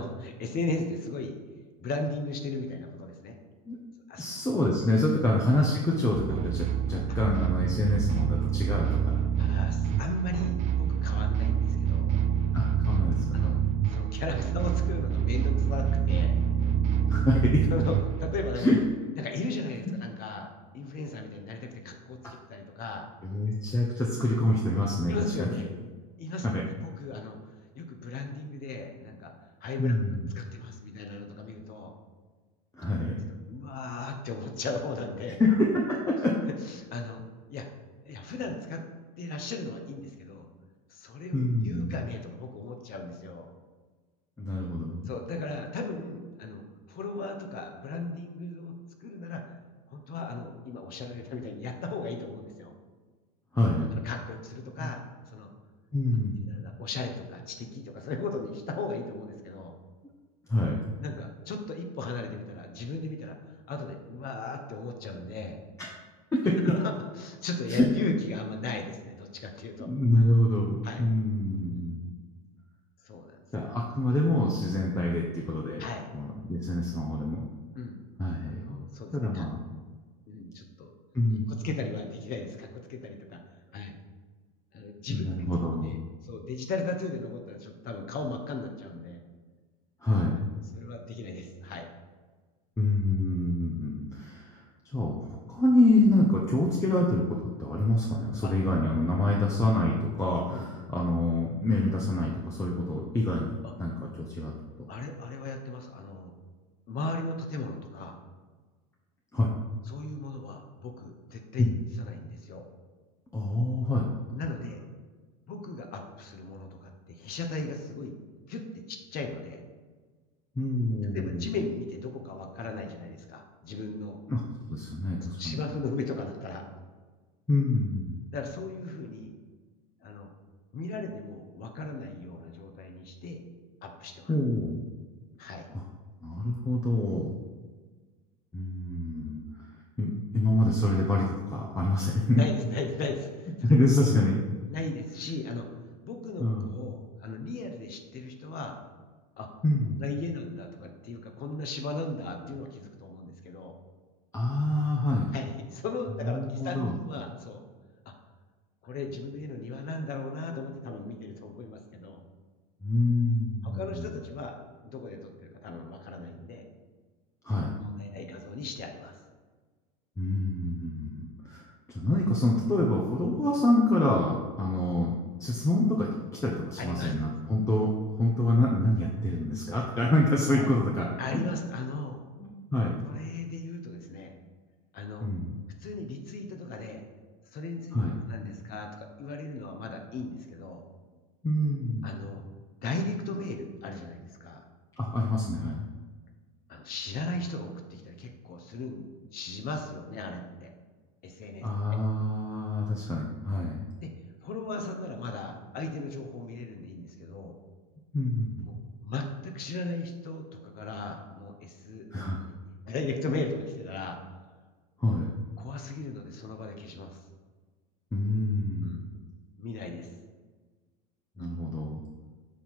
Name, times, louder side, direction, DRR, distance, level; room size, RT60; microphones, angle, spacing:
voice 1, 0.0-1.4 1.8-3.4 4.1-4.2 9.4-12.1 13.3-13.6 13.9-16.4 17.7-18.7 19.2-23.1 25.1-25.7 26.2-27.4 27.7-29.3 29.6-30.0 30.3-31.9 33.5-35.4 36.7-37.2 37.5-37.7 38.0-38.8 39.2-40.5 40.9-43.5 45.0-46.6 46.9-48.7 49.0-49.6 49.9-52.7 53.9-55.5 56.4-59.7 61.0-63.4 63.7-65.6 66.6-66.9 67.2-69.9 70.8-71.0 71.6-71.9 73.0-73.4 75.8-76.1 77.7-78.0 78.5-79.5 80.3-80.9 81.5-83.4 83.7-84.0 84.7-86.0 86.2-89.2 90.7-91.9 98.4-98.5 100.5-100.7 103.6-103.7 104.9-106.3 106.9-108.2 109.9-111.7 111.9-112.6 114.3-114.8 115.5-118.2 118.5-119.6 121.0-124.2 125.2-126.6 128.3-129.3 130.0-130.3 130.7-133.4 133.8-134.3 135.4-135.7 139.2-139.4 142.3-143.7 144.6-145.7 146.0-148.8 149.4-149.6 149.9-153.7 155.3-157.6 158.1-158.2 158.8-162.2 163.6-166.6 167.5-169.1 176.8-177.1 180.6-180.7 181.2-182.2 183.0-184.3 184.9-185.3 185.8-187.1 187.5-190.8 192.0-192.4 192.8-194.6 196.7-199.0 199.3-200.7 201.2-201.7 204.0-204.1 204.4-207.6 208.6-208.7 209.0-212.5 212.9-214.2 215.0-215.2 215.6-217.2 218.8-219.1 219.6-220.1 221.4-221.5, left 3 dB, 45° left, 5 dB, 1.0 m, -37 dB
voice 2, 4.2-9.1 12.5-13.6 17.1-17.6 18.6-18.8 23.2-25.5 26.4-26.6 29.8-30.3 32.8-33.2 35.4-36.3 41.3-42.0 44.4-45.1 53.5-54.0 54.8-54.9 55.9-56.5 60.5-60.8 65.8-65.9 66.3-66.6 67.7-67.9 69.8-72.1 73.5-75.8 76.1-77.5 78.2-78.8 79.1-79.8 81.1-81.5 85.1-86.0 90.0-90.4 92.8-94.6 94.9-103.5 103.8-104.5 109.3-109.5 111.6-111.8 113.3-114.1 120.6-121.4 124.3-124.4 124.7-125.6 127.5-128.2 134.3-134.8 135.7-135.8 136.2-137.3 138.5-139.7 140.0-142.4 143.6-144.4 146.4-146.7 149.6-150.0 154.3-155.3 156.3-156.9 162.8-164.1 167.4-167.7 170.2-176.1 176.4-177.9 178.2-181.1 181.3-181.4 182.4-183.0 185.2-185.6 187.9-188.1 191.4-192.1 195.0-195.9 201.6-203.8 208.1-208.7 212.1-212.4 215.0-215.3 218.1-219.0 221.4-222.0, left 1 dB, 15° left, -2 dB, 0.8 m, -27 dB
sound 1, 6.1-18.6, right 8 dB, 35° right, 0.4 m, -27 dB
6.3 x 2.9 x 5.5 m, 1.4 s
hypercardioid pair, 85°, 21 cm